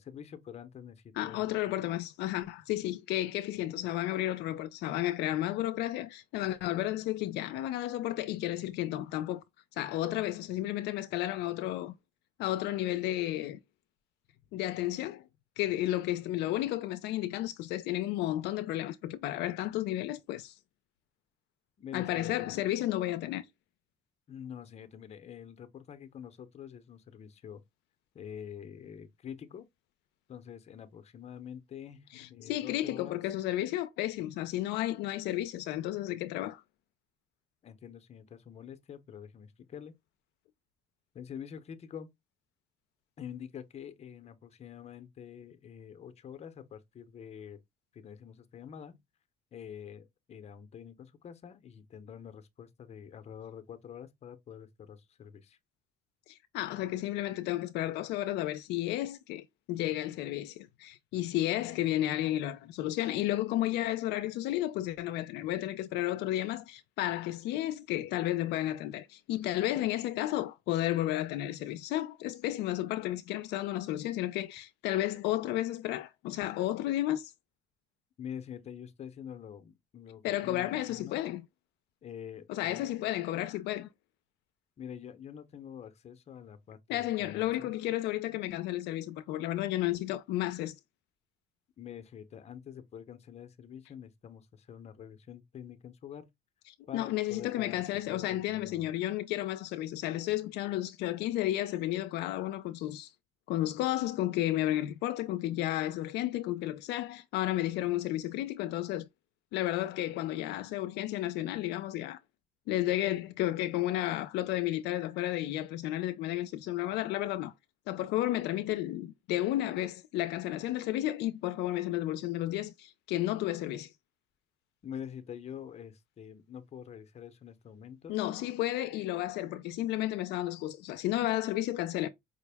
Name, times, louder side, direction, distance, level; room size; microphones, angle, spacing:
voice 1, 0.0-1.4 15.7-15.9 21.8-22.6 24.3-27.6 28.1-29.7 30.3-33.2 37.6-39.9 41.1-42.1 43.2-47.6 47.9-49.0 49.5-55.6 78.2-81.2 82.0-82.9 84.8-87.8 91.8-96.3 96.9-98.9 124.8-128.2, left 8 dB, 40° left, 0.6 m, -46 dB
voice 2, 1.2-9.4 9.8-11.9 12.4-13.6 14.5-15.3 15.6-20.5 21.9-23.5 32.1-36.6 56.3-77.3 80.2-81.4 82.5-83.9 86.9-90.8 96.9-103.1 103.5-109.1 109.5-112.2 112.7-117.5 117.9-123.9 128.1-132.1, left 14 dB, 80° left, 0.4 m, -32 dB
5.0 x 2.0 x 3.4 m
cardioid pair, 110°, 17 cm